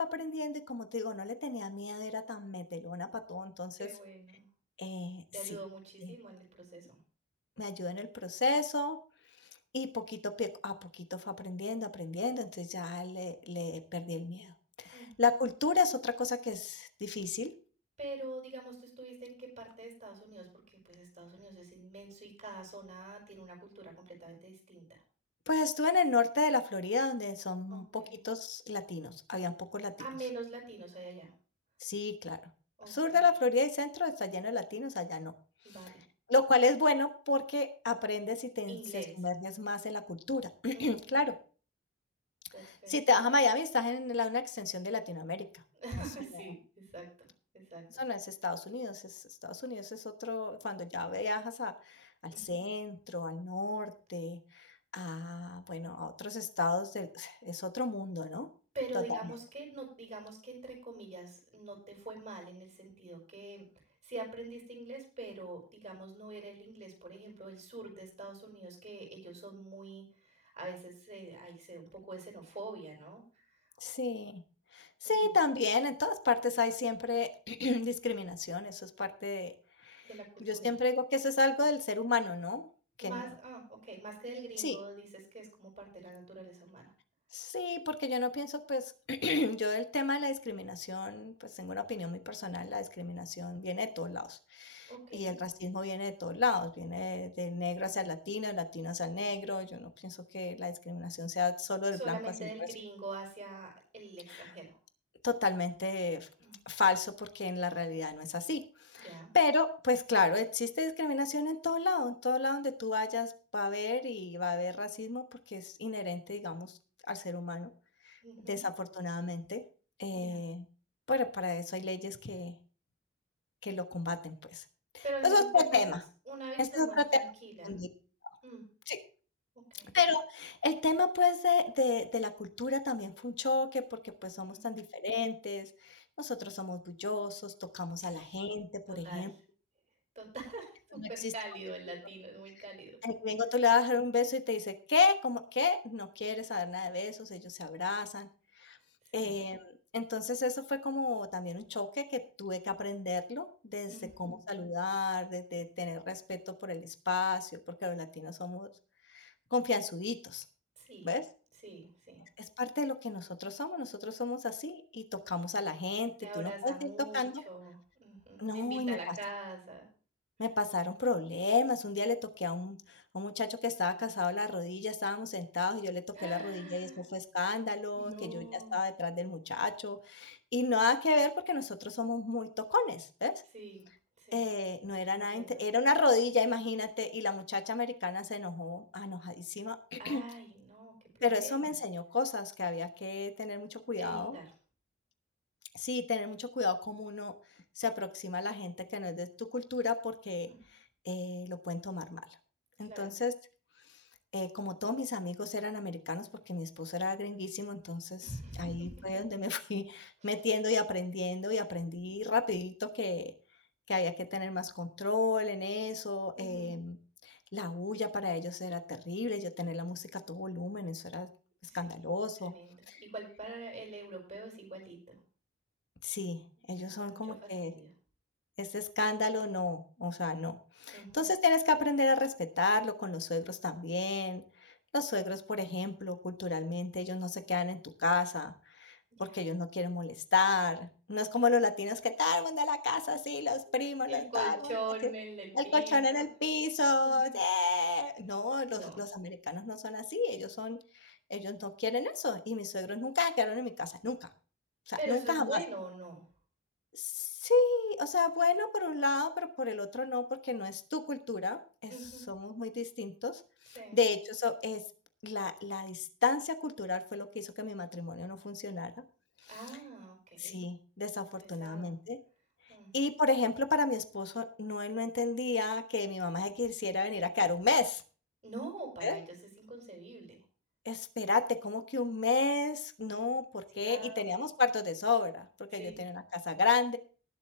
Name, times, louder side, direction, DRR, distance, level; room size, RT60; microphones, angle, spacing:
voice 1, 0.0-3.9 4.8-5.2 6.0-6.1 7.6-9.0 9.7-14.5 14.8-17.5 25.5-29.9 31.8-32.4 32.9-35.3 36.3-41.3 42.6-45.4 48.0-54.6 54.9-58.5 58.9-59.2 73.8-74.4 74.7-79.5 79.8-80.0 80.4-82.7 83.0-83.2 84.6-84.8 87.3-102.5 104.3-104.5 105.2-106.3 106.7-108.6 108.9-116.7 117.1-117.7 118.4-119.6 120.0-120.6 121.1-122.5 123.6-124.6 124.9-126.0 126.7-127.0 127.6-127.9 128.9-129.0 129.9-133.8 134.2-139.3 141.0-141.3 143.0-148.3 148.6-148.8 149.1-153.5 153.7-153.9 154.2-157.5 157.8-158.7 159.1-160.4 161.0-161.2 162.4-166.9 167.1-167.4 168.4-169.1 170.4-178.4 178.7-183.3 184.3-190.2 191.2-194.4 195.7-197.3 197.8-200.5 201.0-202.2 202.8-203.3 204.3-208.3 208.6-213.3 213.9-217.0 217.2-221.3 221.7-222.5 222.9-223.0 226.0-226.4 226.7-227.7 228.6-238.5 238.8-244.7 245.5-254.2 254.9-255.6 257.0-261.9 262.3-263.4 263.7-264.8 265.2-268.9 270.4-272.2 272.9-278.0 279.0-279.2 280.8-285.5 285.7-287.0, left 3 dB, 65° left, 8 dB, 1.2 m, -32 dB
voice 2, 3.8-4.5 5.3-7.0 14.9-15.1 18.0-25.0 27.7-28.2 30.0-31.3 32.8-33.2 35.6-36.0 38.7-39.1 40.7-40.9 42.5-42.9 45.8-47.3 47.5-47.8 52.3-52.6 58.7-63.7 64.0-73.2 75.0-75.3 80.0-80.8 83.0-86.9 94.9-95.4 101.9-104.8 106.4-106.5 109.0-109.3 118.2-118.6 120.1-120.4 125.0-125.9 126.3-127.8 128.4-128.6 129.6-129.9 134.5-134.8 138.0-138.5 138.9-139.4 140.2-142.9 149.1-149.3 153.9-154.4 160.8-161.1 161.6-162.2 166.2-169.9 176.2-177.0 177.9-178.8 183.5-183.9 184.2-184.4 185.1-185.6 190.0-191.7 194.0-194.5 200.5-200.6 202.8-203.1 208.2-209.1 210.2-210.3 216.3-216.8 221.6-221.9 222.4-225.2 226.8-227.9 230.9-231.3 239.1-239.3 243.7-243.8 244.1-246.2 247.0-247.3 248.7-249.0 255.0-256.2 261.9-262.3 263.8-264.0 269.5-270.6 271.4-272.0 272.7-272.9 278.4-280.4 283.8-284.3 285.7-286.0, right 2 dB, 40° right, 2 dB, 5.2 m, -44 dB
19.5 x 7.7 x 3.3 m, 0.36 s
head